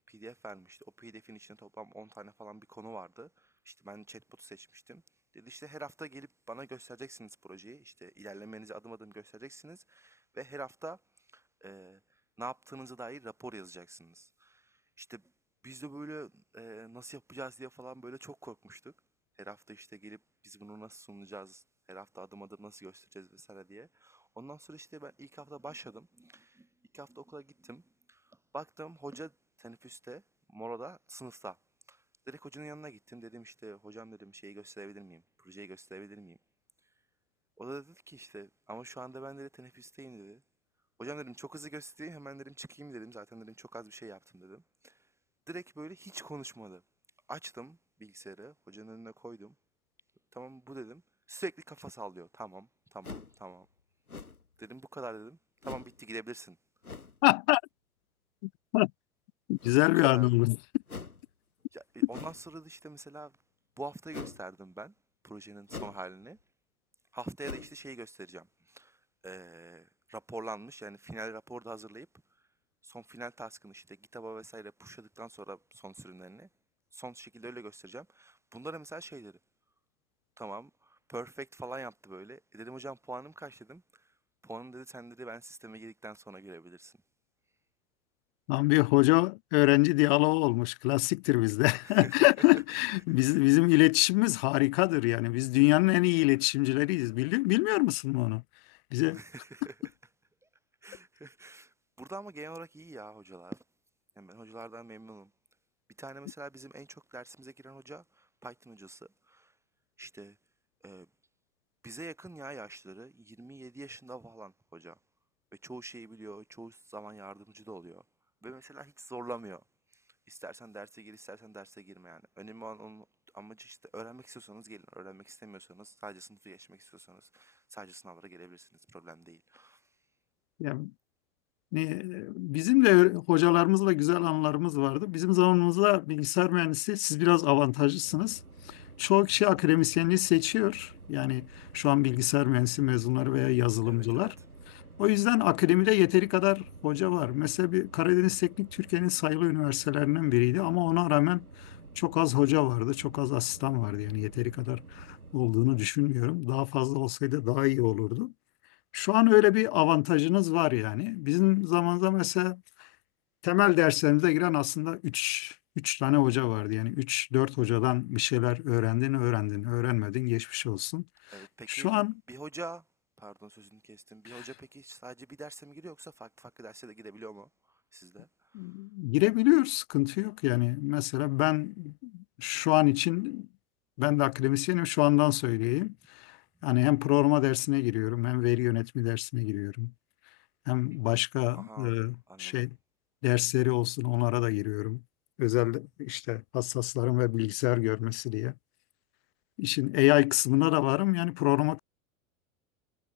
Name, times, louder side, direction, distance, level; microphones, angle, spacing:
voice 1, 0.1-5.0 5.3-15.3 15.6-18.9 19.4-21.6 21.9-26.7 26.9-30.2 30.5-31.6 31.9-36.4 37.6-40.4 41.0-45.1 45.5-46.8 47.3-49.6 50.3-51.0 51.3-53.7 54.6-56.6 59.9-60.4 61.7-63.4 63.8-64.9 65.2-66.4 67.1-72.1 72.8-76.5 76.9-79.4 80.4-84.1 84.4-87.0 91.8-93.4 99.0-99.9 100.4-100.5 100.8-103.6 104.2-105.3 106.0-109.5 110.0-110.4 110.8-111.1 111.8-115.0 115.6-118.0 118.4-119.6 119.9-123.1 123.3-129.9 143.8-144.5 171.3-171.9 172.3-172.9 173.2-178.8 186.8-187.0 191.5-192.7, right 2 dB, 5° right, 3.7 m, -46 dB
sound 1, 53.0-53.4 54.1-54.6 55.6-56.0 56.8-57.2 59.6-60.1 60.9-61.2 62.1-62.5 64.1-64.4 65.7-66.1 66.4-66.5 67.4-67.8, left 4 dB, 85° left, 4.0 m, -43 dB
voice 2, 57.2-57.6 58.4-58.9 59.5-60.5 88.5-98.4 98.9-99.2 130.6-130.9 131.7-138.4 138.7-144.3 145.0-151.5 152.0-158.3 158.9-162.6 163.4-171.0 171.7-172.1 178.5-183.5 184.0-185.9 186.6-189.9 190.7-192.7 193.2-195.0 195.4-198.5 199.6-201.8, left 26 dB, 45° left, 0.6 m, -26 dB
sound 2, 138.0-155.9, right 3 dB, 90° right, 6.1 m, -49 dB
figure-of-eight pair, 90°, 42 cm